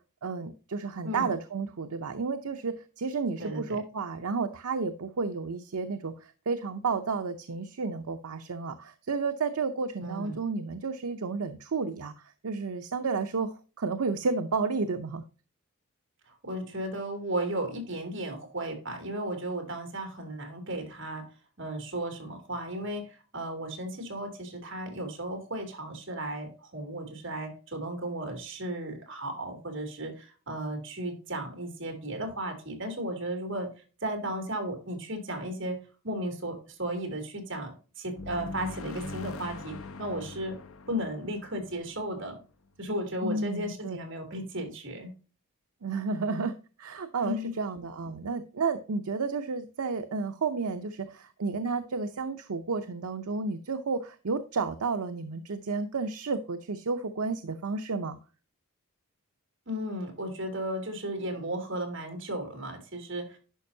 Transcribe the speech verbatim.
嗯，就是很大的嗯。冲突，对吧？因为就是即使你是不对对对。说话，然后他也不会有一些那种非常暴躁的情绪能够发生啊。所以说在这个过程当嗯。中，你们就是一种冷处理啊，就是相对来说可能会有些冷暴力，对吗？我觉得我有一点点会吧，因为我觉得我当下很难给他，嗯，说什么话。因为，呃，我生气之后，其实他有时候会尝试来哄我，就是来主动跟我示好，或者是，呃，去讲一些别的话题。但是我觉得如果在当下我你去讲一些莫名所所以地去讲起呃，发起了一个新的话题，那我是不能立刻接受的，就是我觉得我这件嗯，事情还对。没有被解决。哦，是这样的啊。那那你觉得就是在，呃，后面就是你跟他这个相处过程当中，你最后有找到了你们之间更适合去修复关系的方式吗？嗯，我觉得就是也磨合了蛮久了嘛，其实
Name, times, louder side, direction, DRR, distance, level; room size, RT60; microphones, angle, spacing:
voice 1, 0.2-12.1 12.4-15.2 43.2-44.0 45.8-46.5 46.8-58.2, right 4 dB, 85° right, 7 dB, 0.7 m, -31 dB
voice 2, 10.0-10.4 16.3-21.2 21.6-33.7 34.0-35.8 36.0-40.6 40.9-42.4 42.8-45.1 47.2-47.6 59.7-63.4, right 1 dB, 55° right, 5 dB, 2.8 m, -35 dB
sound 1, 38.2-42.8, left 3 dB, 70° left, 0.7 m, -42 dB
11.0 x 5.4 x 2.7 m, 0.34 s
head